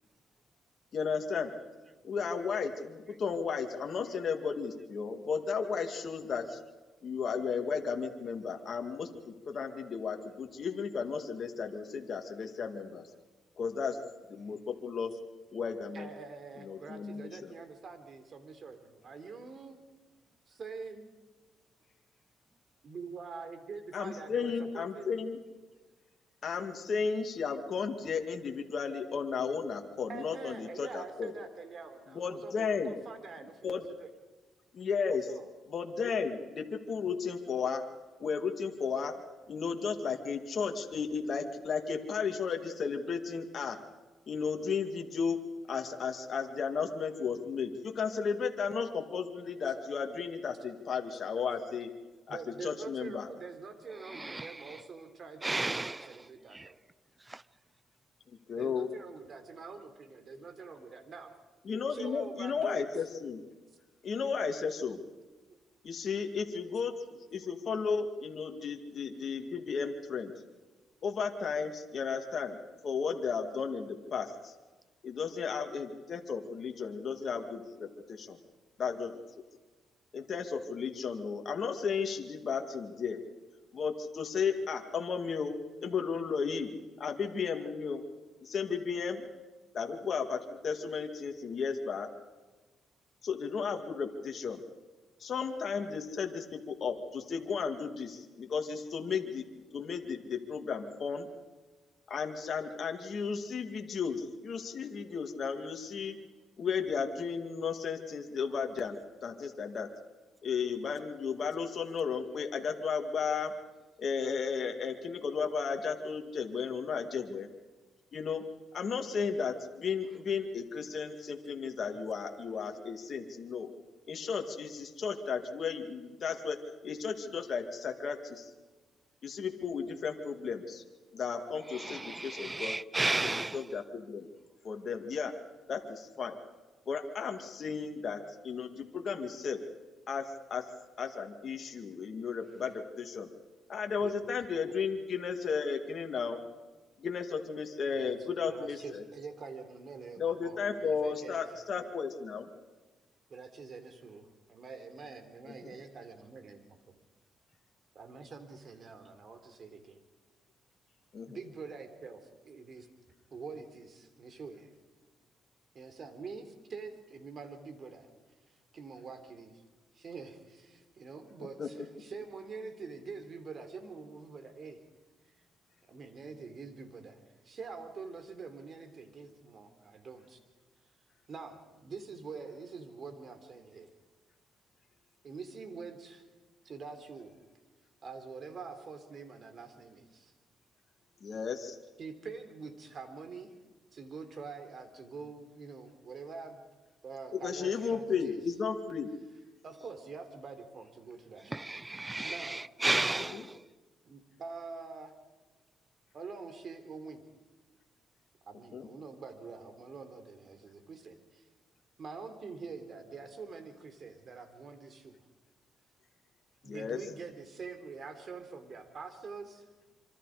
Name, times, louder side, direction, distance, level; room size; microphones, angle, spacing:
voice 1, 0.9-1.5 2.0-6.6 7.0-13.1 13.6-14.0 14.3-15.2 15.5-16.1 16.6-17.5 23.9-25.4 26.4-31.3 32.1-32.9 33.6-33.8 34.7-35.3 35.7-37.8 38.2-39.1 39.5-43.8 44.3-45.4 45.7-51.9 52.3-53.3 58.5-58.9 61.7-63.4 64.0-65.0 65.8-70.3 71.0-72.6 72.8-74.5 75.0-78.4 78.8-79.2 80.1-83.2 83.7-86.7 87.0-88.0 88.4-89.2 89.7-92.1 93.2-94.6 95.2-99.4 99.7-101.3 102.1-106.2 106.6-109.0 109.2-109.9 110.4-113.5 114.0-117.5 118.1-118.4 118.7-123.7 124.1-126.6 126.8-128.5 129.2-130.8 131.1-132.8 133.2-134.3 134.6-135.3 135.7-136.4 136.9-139.6 140.1-140.2 140.5-140.6 141.0-143.3 143.7-146.4 147.0-149.0 150.2-152.5 155.6-155.7 161.1-161.3 171.6-171.7 191.2-191.8 197.4-199.1 202.9-203.5 208.7-208.9 216.6-217.0, left 6 dB, 50° left, 2.3 m, -34 dB
voice 2, 15.9-19.8 20.5-21.0 22.8-25.2 30.1-34.1 35.1-35.5 52.3-56.8 58.5-61.3 61.9-62.9 67.4-67.6 144.0-144.1 144.6-144.7 147.9-148.1 148.4-151.4 153.3-156.8 157.9-160.0 161.3-162.9 163.3-164.7 165.7-168.1 168.7-169.6 169.9-174.8 175.8-177.2 177.4-180.4 181.3-183.9 185.2-186.2 186.6-187.4 188.0-190.3 192.0-193.5 193.9-196.6 197.0-198.4 199.6-201.6 202.2-202.5 204.0-205.1 206.1-207.2 208.5-211.4 212.0-215.2 216.6-219.6, right 4 dB, 50° right, 3.7 m, -45 dB
voice 3, 55.4-56.1 131.9-133.6 201.5-203.4, right 2 dB, 20° right, 0.6 m, -32 dB
26.0 x 25.5 x 5.1 m
cardioid pair, 90°, 0 cm